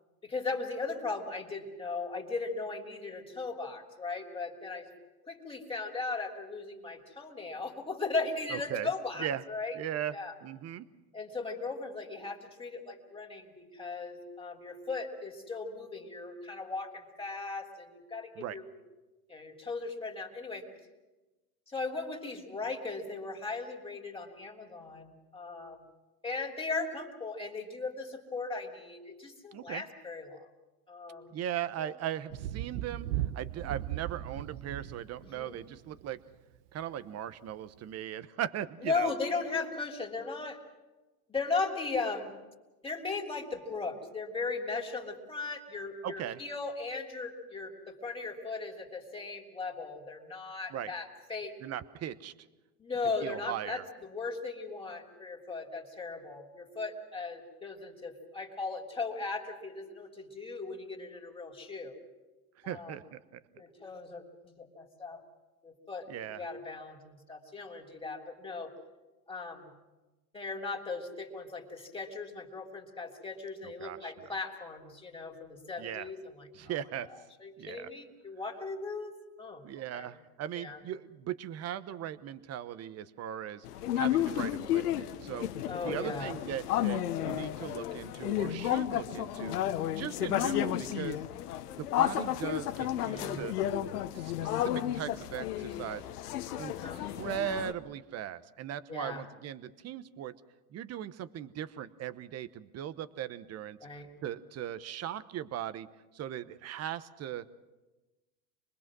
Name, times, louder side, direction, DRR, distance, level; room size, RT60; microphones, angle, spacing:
voice 1, 0.2-4.9 5.2-9.8 10.1-10.3 11.1-18.7 19.3-20.7 21.7-25.8 26.2-30.4 30.9-31.4 31.8-31.9 35.2-35.6 38.8-40.6 41.3-42.3 42.8-51.6 52.8-62.0 62.6-63.0 63.6-65.2 65.6-68.7 69.3-69.7 70.3-76.5 77.4-79.6 79.9-80.1 80.5-80.8 85.7-86.4 93.1-93.4 96.7-97.0 98.9-99.2 103.8-104.1, left 3 dB, 10° left, 1 dB, 3.1 m, -37 dB
voice 2, 8.5-8.9 9.2-9.4 9.7-10.1 10.4-10.9 18.4-18.6 29.5-29.8 31.3-36.2 36.7-39.1 46.0-46.4 50.7-50.9 51.6-52.3 53.2-53.8 62.6-63.4 66.1-66.4 73.8-74.1 75.8-76.1 76.6-77.1 77.6-77.9 79.6-83.6 84.0-85.5 85.8-89.6 89.9-91.2 91.8-93.6 94.1-96.0 96.6-100.3 100.7-103.8 104.2-105.9 106.1-107.5, right 10 dB, 35° right, 14 dB, 1.0 m, -38 dB
Thunder, 32.3-36.2 37.5-37.6, right 13 dB, 80° right, 0.9 m, -37 dB
sound 1, 83.6-97.7, left 12 dB, 85° left, 1.2 m, -32 dB
26.5 x 20.5 x 6.2 m, 1.1 s
supercardioid pair, 115°, 45 cm